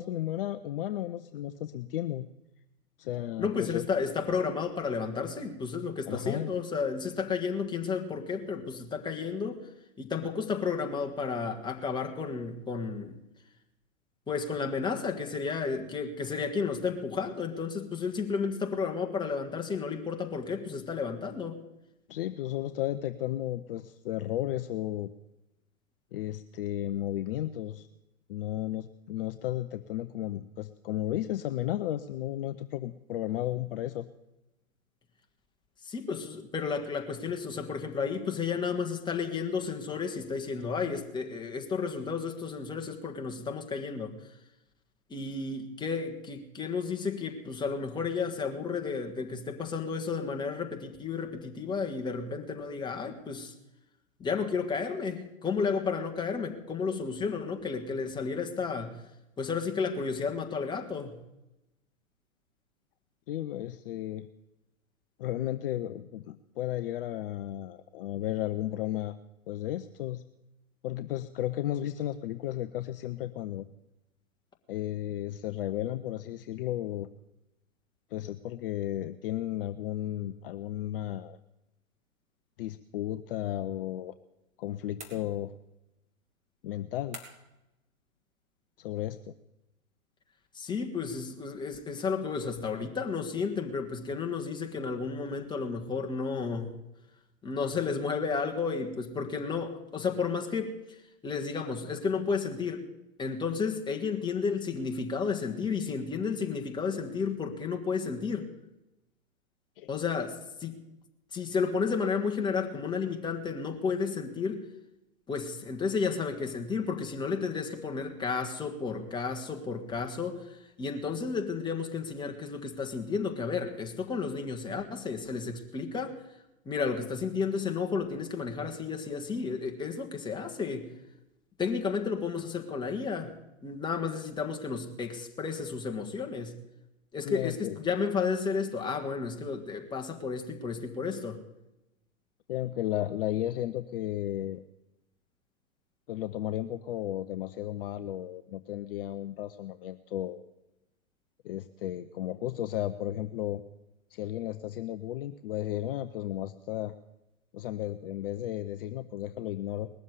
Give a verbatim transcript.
un humana, humano, no, no está sintiendo. O sea, No, pues él porque, está, está programado para levantarse, y pues es lo que está ajá, haciendo. O sea, él se está cayendo, quién sabe por qué, pero pues se está cayendo. Y tampoco está programado para acabar con, con, pues con la amenaza, que sería, que, que sería quien lo está empujando. Entonces, pues él simplemente está programado para levantarse y no le importa por qué, pues se está levantando. sí, pues solo está detectando pues errores o este movimientos. No, no, no está detectando como, pues, como lo dices, amenazas. No, no está pro- programado aún para eso. Sí, pues, pero la, la cuestión es, o sea, por ejemplo, ahí pues ella nada más está leyendo sensores y está diciendo, ay, este, eh, estos resultados de estos sensores es porque nos estamos cayendo. ¿Y qué, qué- qué nos dice que pues a lo mejor ella se aburre de, de que esté pasando eso de manera repetitiva y repetitiva y de repente no diga, ay, pues ya no quiero caerme? ¿Cómo le hago para no caerme? ¿Cómo lo soluciono, no? Que le, que le saliera esta, pues ahora sí que la curiosidad mató al gato. Sí, este, probablemente pueda llegar a, a ver algún programa pues de estos. Porque pues creo que hemos visto en las películas que casi siempre cuando eh, se revelan, por así decirlo, pues es porque tienen algún, alguna disputa o conflicto mental sobre esto. Sí, pues es, es, es a lo que pues hasta ahorita no sienten, pero pues que no nos dice que en algún momento a lo mejor no, no se les mueve algo y pues porque no, o sea, por más que les digamos, es que no puede sentir, entonces ella entiende el significado de sentir y si entiende el significado de sentir, ¿por qué no puede sentir? O sea, si, si se lo pones de manera muy general como una limitante, no puede sentir, pues entonces ella sabe qué sentir, porque si no le tendrías que poner caso por caso por caso, y entonces le tendríamos que enseñar qué es lo que está sintiendo, que a ver, esto con los niños se hace, se les explica, mira, lo que está sintiendo es enojo, lo tienes que manejar así, así, así, e- e- es lo que se hace. Técnicamente lo podemos hacer con la I A, nada más necesitamos que nos exprese sus emociones. Es que, Ya es que que, ya me enfadé de hacer esto. Ah, bueno, es que lo- te pasa por esto y por esto y por esto. sí, aunque la, la I A siento que pues lo tomaría un poco demasiado mal o no tendría un razonamiento este, como justo. O sea, por ejemplo, si alguien le está haciendo bullying, va a decir, ah, pues nomás está, o sea, en vez, en vez de decir, no, pues déjalo, ignoro,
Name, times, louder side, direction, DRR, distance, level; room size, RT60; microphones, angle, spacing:
voice 1, 0.0-2.3 3.0-3.9 6.1-6.5 22.1-25.1 26.1-27.9 28.3-34.1 63.3-64.3 65.2-69.2 69.5-70.2 70.8-73.7 74.7-77.1 78.1-81.4 82.6-84.1 84.6-85.5 86.6-87.2 88.8-89.3 109.8-109.9 137.3-137.8 142.5-144.6 146.1-150.4 151.4-153.6 154.1-156.9 157.5-159.9, left 13 dB, 45° left, 11 dB, 0.7 m, -34 dB
voice 2, 3.4-9.6 10.0-13.2 14.3-21.6 35.8-44.1 45.1-53.5 54.2-59.0 59.4-61.1 90.5-96.7 97.4-100.7 101.2-102.8 103.2-108.5 109.9-110.8 111.3-114.6 115.3-126.2 126.7-130.9 131.6-133.3 133.6-136.6 137.1-141.4, left 5 dB, 10° left, 3 dB, 1.7 m, -32 dB
sound 1, 85.0-85.7 87.1-87.6, right 1 dB, 15° right, 3.0 m, -47 dB
20.0 x 7.3 x 9.7 m, 0.94 s
hypercardioid pair, 120°, 41 cm